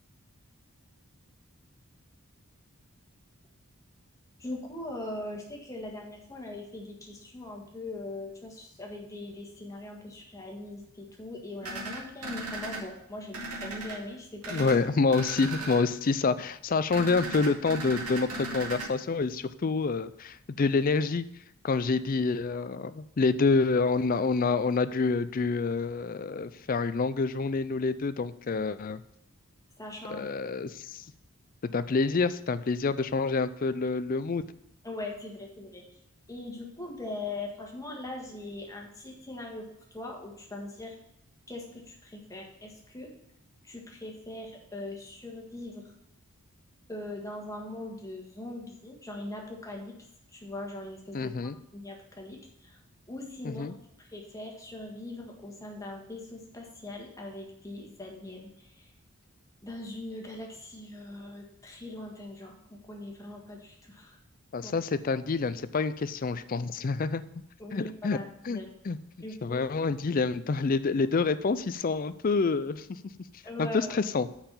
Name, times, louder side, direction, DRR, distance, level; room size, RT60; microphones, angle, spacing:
voice 1, 4.4-14.6 29.8-30.5 34.8-35.8 36.3-39.6 39.9-40.9 41.5-43.1 43.6-45.8 46.9-49.9 50.3-52.8 53.1-53.7 54.0-58.9 59.6-64.2 64.6-64.7 67.6-68.7 69.2-69.6 73.4-73.9, left 2 dB, 15° left, 0 dB, 1.6 m, -41 dB
sound 1, 11.6-12.8 13.3-14.0 14.4-14.8 15.1-15.8 16.9-18.9, right 2 dB, 80° right, 2.3 m, -37 dB
voice 2, 14.5-21.2 21.6-29.0 30.1-31.1 31.7-34.5 51.1-51.6 53.4-53.8 64.5-67.2 67.7-68.2 68.4-69.0 69.4-73.0 73.6-74.3, left 4 dB, 40° left, 14 dB, 0.4 m, -27 dB
6.8 x 5.7 x 7.0 m, 0.81 s
head